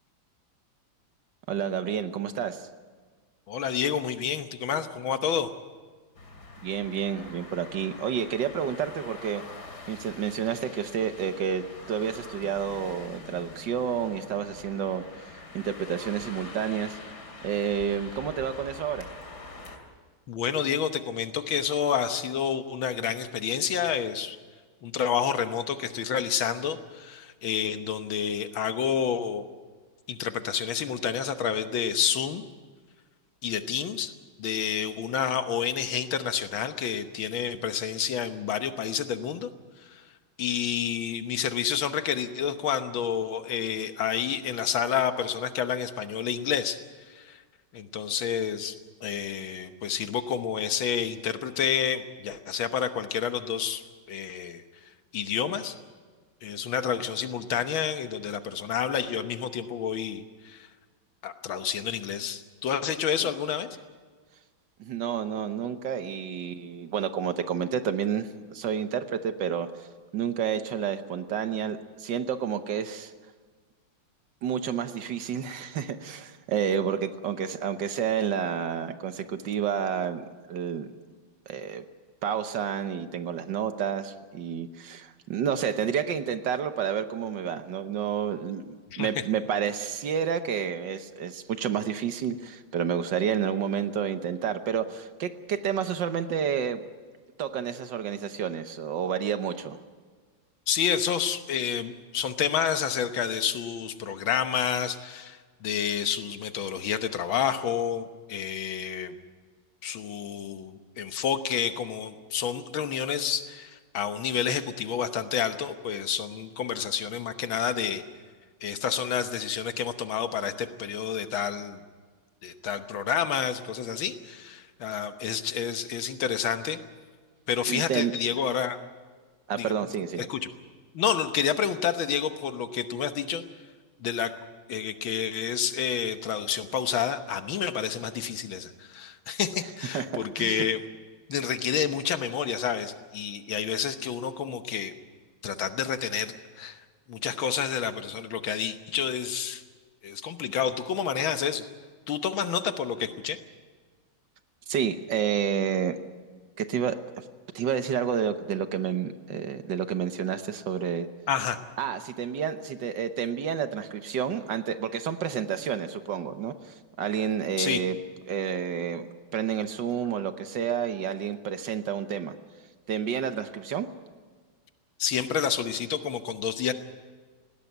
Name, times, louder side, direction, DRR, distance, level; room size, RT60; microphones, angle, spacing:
voice 1, 1.5-2.7 6.6-9.4 9.9-17.0 17.4-19.1 63.2-63.3 64.8-69.9 70.1-73.1 74.4-80.9 81.5-81.8 82.2-96.8 97.4-99.8 127.7-128.1 129.5-130.3 139.9-140.0 140.4-140.6 154.7-156.0 156.6-157.2 157.5-161.1 161.8-168.0 168.3-169.1 169.3-172.3 172.9-173.9, right 8 dB, 65° right, 10 dB, 1.6 m, -30 dB
voice 2, 3.5-5.5 20.3-24.4 24.8-29.5 30.1-32.5 33.4-34.1 34.4-39.5 39.8-40.0 40.4-46.8 47.1-47.4 47.7-48.8 49.0-53.8 54.1-54.6 55.1-55.8 56.4-60.7 61.2-63.8 88.9-89.2 100.7-109.1 109.8-118.0 118.6-121.8 122.4-126.8 127.5-128.8 129.6-129.7 130.2-130.4 130.9-133.4 134.0-134.3 134.7-140.8 141.3-144.9 145.4-146.8 147.1-149.6 150.0-151.7 152.1-153.4 161.3-161.6 167.6-167.8 175.0-176.7, left 8 dB, 80° left, 9 dB, 1.9 m, -29 dB
sound 1, 6.1-19.8, left 3 dB, 55° left, 3.3 m, -45 dB
20.0 x 17.0 x 9.3 m, 1.5 s
omnidirectional pair, 2.2 m